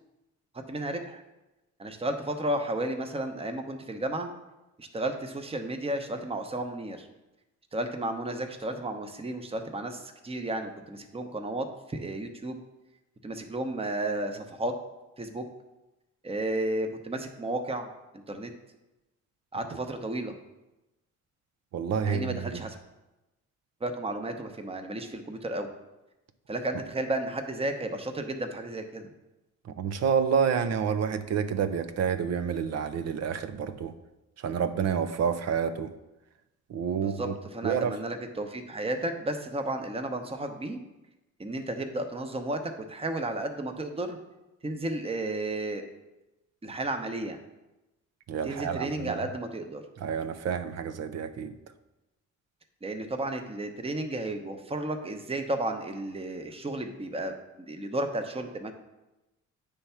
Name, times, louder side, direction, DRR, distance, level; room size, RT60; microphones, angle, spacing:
voice 1, 0.7-1.2 1.8-4.3 4.8-7.1 7.7-12.6 13.2-14.7 15.2-15.4 16.2-17.9 18.3-18.5 19.5-20.3 22.0-22.8 23.8-25.7 26.5-29.1 36.9-40.8 41.4-44.2 44.6-45.8 46.6-47.4 48.4-49.8 52.8-58.7, right 1 dB, 20° right, 6 dB, 0.9 m, -33 dB
voice 2, 21.7-22.6 29.8-33.9 34.4-35.9 36.7-37.3 37.6-37.9 48.3-49.2 50.0-51.5, right 7 dB, 60° right, 11 dB, 0.7 m, -29 dB
8.7 x 3.5 x 5.6 m, 1.0 s
cardioid pair, 90°, 30 cm